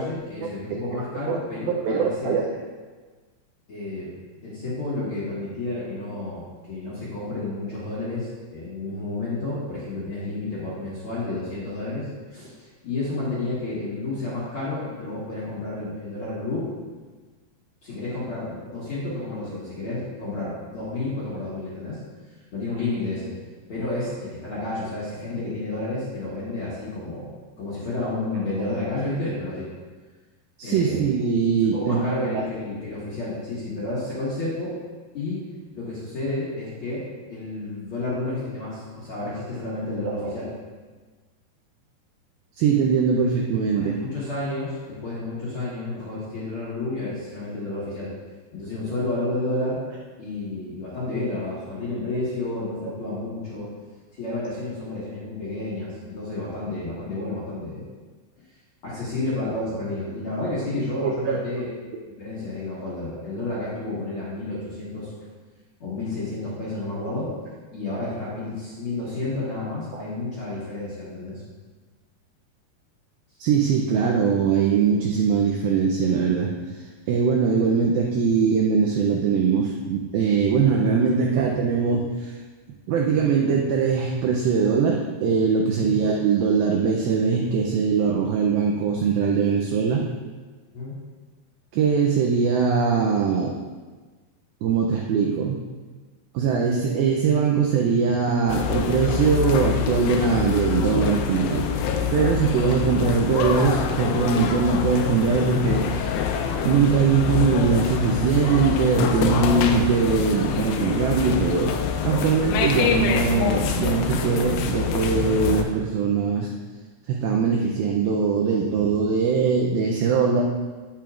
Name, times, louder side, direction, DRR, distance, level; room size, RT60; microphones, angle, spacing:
voice 1, 0.0-2.3 3.7-4.1 4.3-16.7 17.8-22.0 22.5-23.3 23.7-27.3 27.6-29.7 30.6-31.1 31.7-34.7 35.1-35.4 35.7-37.0 37.3-40.5 43.7-48.1 48.5-49.8 50.2-53.7 54.1-57.8 58.8-65.1 65.8-67.3 67.7-71.4 85.7-85.9 90.7-91.0, left 2 dB, 55° left, -9 dB, 1.5 m, -31 dB
voice 2, 1.7-2.4 30.6-32.4 40.1-40.3 42.6-44.0 61.0-61.4 73.4-76.5 77.1-82.3 82.9-90.1 91.7-93.5 94.6-95.6 96.3-106.1 106.6-116.5 117.1-120.4, right 5 dB, 80° right, 0 dB, 2.1 m, -21 dB
sound 1, 98.5-115.6, left 7 dB, 80° left, 2.6 m, -25 dB
9.0 x 8.5 x 2.4 m, 1.4 s
omnidirectional pair, 4.9 m